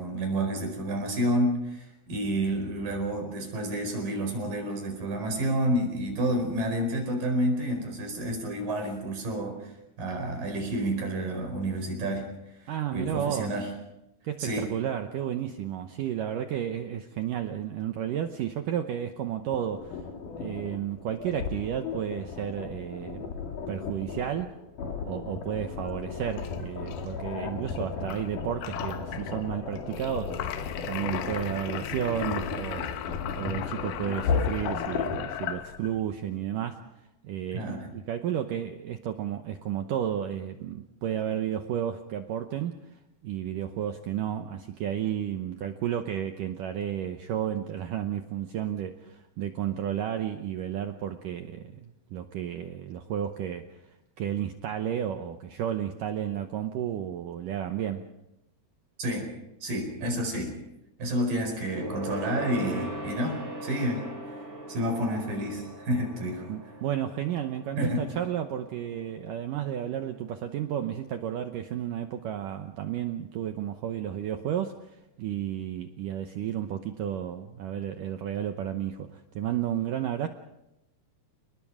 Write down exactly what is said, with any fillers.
lenguajes de programación y luego después de eso vi los modelos de programación y, y todo, me adentré totalmente y entonces esto igual impulsó a, a elegir mi carrera universitaria Ah, y mirá vos. profesional. Qué espectacular, Sí, qué buenísimo. Sí, la verdad que es, es genial. En, en realidad, sí, yo creo que es como todo. Eh, cualquier actividad puede ser eh, perjudicial o, o puede favorecer, eh, porque incluso hasta hay deportes que si son mal practicados también puede haber lesiones o, o el chico puede sufrir si, si lo excluyen y demás. Eh, y claro, calculo que esto como, es como todo, eh, puede haber videojuegos que aporten y videojuegos que no, así que ahí calculo que, que entraré yo, entrará en mi función de, de controlar y, y velar porque lo que, los juegos que, que él instale o, o que yo le instale en la compu le hagan bien. sí, sí, eso sí. Eso lo tienes que controlar y, y no, sí, se va a poner feliz tu hijo. Bueno, genial, me encantó esta charla porque además de hablar de tu pasatiempo, me hiciste acordar que yo en una época también tuve como hobby los videojuegos y, y a decidir un poquito a ver el regalo para mi hijo. Te mando un gran abrazo.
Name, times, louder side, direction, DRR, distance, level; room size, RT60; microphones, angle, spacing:
voice 1, 0.0-9.7 10.0-12.3 12.9-13.7 14.4-14.7 37.5-37.9 59.0-59.3 59.6-60.5 61.0-64.1 64.7-66.5 67.8-68.1, right 1 dB, 50° right, 3 dB, 6.2 m, -29 dB
voice 2, 12.7-13.5 14.2-20.0 20.4-23.3 23.7-24.5 25.0-30.4 30.9-32.9 33.3-36.8 37.2-58.1 66.5-80.3, right 10 dB, 85° right, 6 dB, 1.9 m, -32 dB
sound 1, 19.5-35.2, left 5 dB, 50° left, 3.6 m, -35 dB
Sink emptying, 26.3-36.0, left 10 dB, 90° left, 3.4 m, -37 dB
Gong, 61.7-71.5 71.8-72.0 72.3-72.4, right 1 dB, 20° right, 5.7 m, -41 dB
30.0 x 20.0 x 4.9 m, 0.89 s
omnidirectional pair, 5.1 m